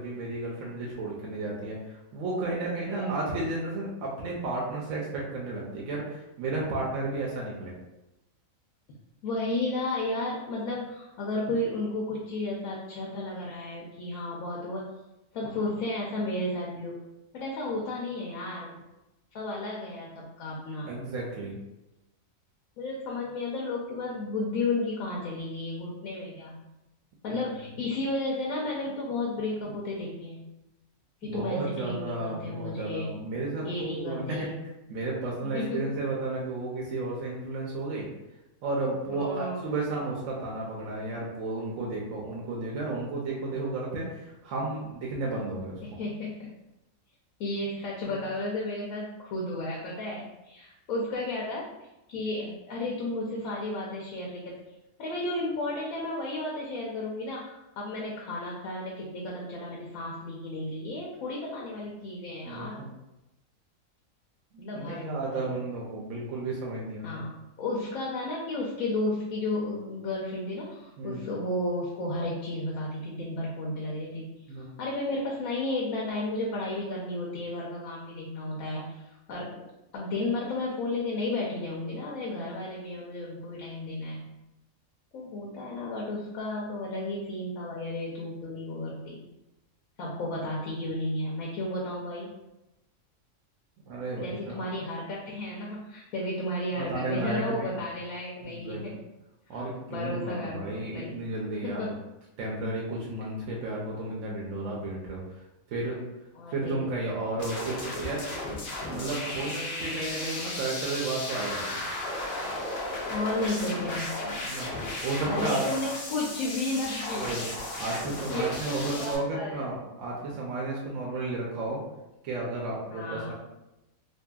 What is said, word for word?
कभी मेरी गर्लफ्रेंड मुझे छोड़ के नहीं जाती है, वो कहीं ना कहीं ना हम्म। आज के जनरेशन अपने पार्टनर से एक्सपेक्ट करने लगती है कि यार मेरा पार्टनर भी ऐसा निकले। वही ना यार, मतलब अगर कोई उनको कुछ चीज ऐसा अच्छा सा लग रहा है कि हाँ बहुत हुआ, सब सोचते हैं ऐसा मेरे साथ भी हो, बट ऐसा होता नहीं है यार। सब अलग है यार, सबका अपना। Exactly exactly. मुझे समझ नहीं आता लोग के पास बुद्धि उनकी कहाँ चली गई है, घुटने में क्या। मतलब इसी वजह से ना मैंने तो बहुत ब्रेकअप होते देखे हैं कि तुम बहुत ऐसे ट्रीट ज्यादा, नहीं करते बहुत मुझे, ज्यादा मेरे साथ ये नहीं तो करते। मैं मेरे पर्सनल एक्सपीरियंस से बताना कि वो किसी और से इन्फ्लुएंस हो गई, और वो आज हाँ। सुबह शाम उसका ताना पकड़ा है यार, वो उनको देखो उनको देखो यार, उनको देखो देखो करते हम दिखने बंद हो गए उसको। ये सच बताओ ना तो मेरे साथ खुद हुआ है, पता है। उसका क्या था कि अरे तुम मुझसे सारी बातें शेयर नहीं करती। अरे भाई जो इम्पोर्टेंट है मैं वही बातें शेयर करूंगी ना। अब मैंने खाना खाया, मैंने कितने कदम चला, मैंने सांस ली कि नहीं ली, ये थोड़ी बताने वाली चीजें हैं यार। हम्म, मतलब नहीं हद आता है। बंदों को, बिल्कुल भी समझ नहीं आता। हाँ, उसका था ना कि उसके दोस्त की जो गर्लफ्रेंड थी ना, उस हम्म वो उसको हर एक चीज बताती थी, दिन भर फोन पे लगी रहती थी। हम्म, अरे भाई मेरे पास नहीं है इतना टाइम, मुझे पढ़ाई भी करनी होती है, घर का काम भी देखना होता है। और अब दिन भर तो मैं फोन लेके नहीं बैठी रहूंगी ना, मेरे घर वाले भी हैं, मुझे उनको भी टाइम देना है। तो होता है ना, बट उसका तो अलग ही सीन था भाई। अरे तू क्यों नहीं वो करती, सबको बताती क्यों नहीं है, मैं क्यों बताऊं भाई। अरे भाई जैसी साहब, तुम्हारी हरकतें हैं ना, जैसी तुम्हारी बताने हरकतें हैं ना, लायक वो नहीं है। बताने लायक नहीं है। एग्जैक्टली। और क्यों भरोसा कर लो भाई उस इतनी जल्दी यार, पर। टेम्पररी कुछ मंथ्स के प्यार को तुम इतना ढिंडोरा पीट रहे हो, फिर और फिर तुम नहीं कहीं तो क्या। और हो फिर यार, मतलब ऑनेस्टली कहीं ना कहीं वो ना करेक्टर की बात तो आ जाती और नहीं तो क्या। है ना। हो सकता है भले आज, तुमने कुछ भी ना किया वही, आज के हो, समाज में हो सकता हो कि, हाँ, आज के समाज ने इसको नॉर्मली ले रखा हो कि अगर आपको हाँ, पसंद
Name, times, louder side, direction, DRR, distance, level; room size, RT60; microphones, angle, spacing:
voice 1, 0.0-7.7 20.8-21.5 27.6-27.7 31.2-34.2 34.9-38.1 38.6-45.8 48.0-48.2 62.4-62.9 64.5-67.2 71.0-71.2 74.5-74.7 93.9-94.6 96.8-97.7 98.4-99.0 99.5-101.9 102.4-105.2 105.7-106.0 106.5-108.3 108.8-111.9 114.4-114.7 115.0-115.7 117.1-117.5 117.8-121.8 122.2-123.3, right 2 dB, 75° right, -3 dB, 0.9 m, -33 dB
voice 2, 2.9-3.2 9.2-14.9 15.3-17.0 17.3-18.8 19.3-20.9 22.8-26.6 27.2-30.5 31.2-33.1 33.6-34.6 35.5-35.9 39.1-39.6 45.8-46.3 47.4-51.7 52.1-54.5 55.0-62.9 64.6-65.5 67.0-67.3 67.6-79.6 79.9-84.3 85.1-89.2 90.0-92.3 94.2-99.0 99.5-99.6 99.9-101.2 101.6-101.9 106.3-106.9 113.1-114.1 115.3-117.5 118.3-119.6 122.9-123.3, left 2 dB, 90° left, -3 dB, 1.0 m, -33 dB
sound 1, 107.4-119.2, left 2 dB, 65° left, 0.5 m, -35 dB
2.7 x 2.5 x 2.2 m, 0.97 s
omnidirectional pair, 1.4 m